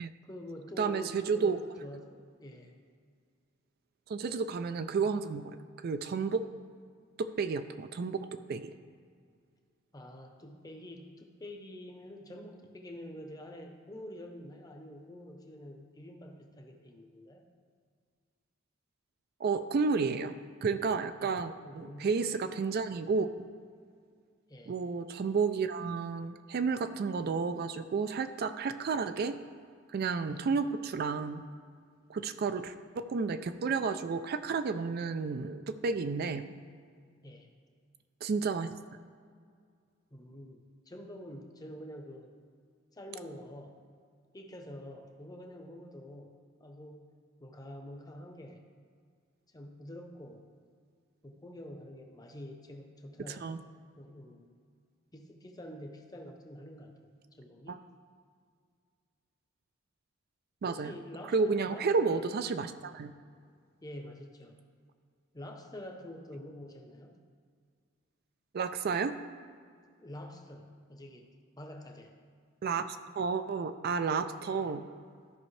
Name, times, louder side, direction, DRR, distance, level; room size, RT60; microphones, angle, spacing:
voice 1, 0.2-2.8 9.9-17.5 21.2-21.4 21.6-22.1 24.5-24.7 30.3-30.5 37.2-37.5 40.1-42.3 42.9-43.8 44.3-47.1 47.4-48.6 49.5-50.4 51.2-53.6 54.0-54.5 55.1-57.8 60.7-62.2 63.8-64.6 65.3-67.2 70.0-71.3 71.6-72.1 74.4-74.7, left 1 dB, 20° left, 3 dB, 0.8 m, -47 dB
voice 2, 0.8-1.6 4.1-5.6 5.8-6.5 7.2-8.7 19.4-20.3 20.6-23.3 24.7-29.4 29.9-31.4 32.1-36.5 38.2-38.7 53.3-53.6 57.7-57.8 60.6-60.9 61.3-63.1 68.5-69.2 72.6-74.8, right 5 dB, 50° right, 10 dB, 0.4 m, -31 dB
13.5 x 5.3 x 3.2 m, 2.1 s
head